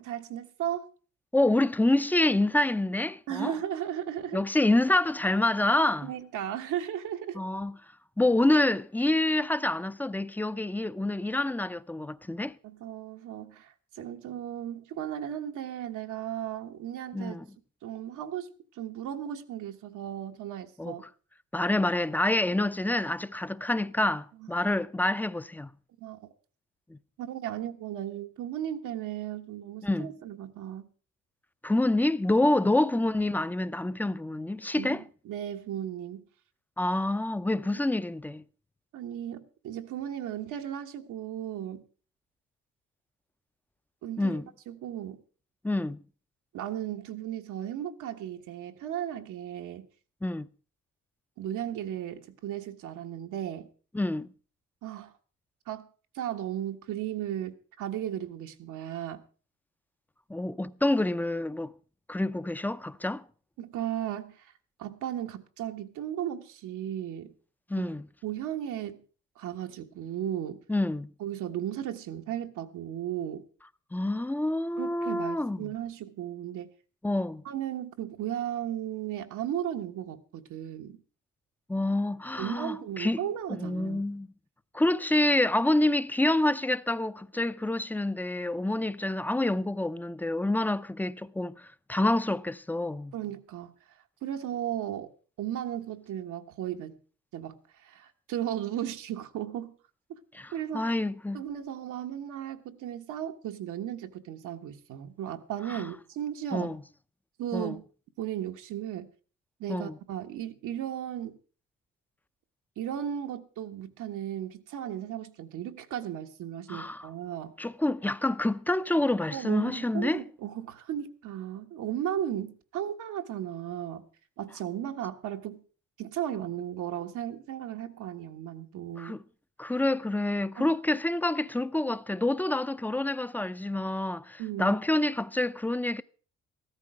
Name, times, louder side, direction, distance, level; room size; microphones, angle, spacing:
voice 1, 0.1-0.9 3.3-4.4 6.0-7.4 12.6-17.4 17.8-18.5 18.7-21.0 24.4-24.5 26.0-26.3 27.2-30.9 32.4-32.5 34.7-36.2 38.9-41.8 44.0-45.2 46.5-49.9 51.4-53.7 54.8-55.1 55.7-55.9 56.1-59.2 63.6-64.5 64.8-67.3 67.8-67.9 68.2-69.0 69.4-70.6 71.2-73.5 74.8-76.7 77.4-81.0 82.4-84.0 93.1-93.7 94.2-95.1 95.4-96.9 97.3-99.7 100.1-100.2 100.5-100.9 101.3-106.7 107.4-107.8 108.2-109.1 109.6-111.4 112.8-117.5 119.3-124.1 124.4-125.6 126.0-129.2 130.6-130.7 134.4-134.8, right 11 dB, 85° right, 1.5 m, -35 dB
voice 2, 1.3-3.5 4.3-6.1 7.4-7.7 8.2-12.6 17.1-17.4 20.8-21.0 21.5-25.7 26.9-27.0 29.8-30.1 31.6-35.0 36.8-38.4 44.2-44.5 45.6-46.0 50.2-50.5 53.9-54.3 60.3-61.7 62.1-63.2 67.7-68.1 70.7-71.1 73.9-75.7 77.0-77.4 81.7-83.2 83.6-84.3 84.7-93.1 100.3-101.4 105.7-105.9 106.5-106.8 107.5-107.8 109.7-110.0 116.7-117.1 117.6-120.2 129.0-129.2 129.6-136.0, left 1 dB, 5° left, 0.6 m, -27 dB
14.0 x 13.0 x 5.0 m
cardioid pair, 90°, 30 cm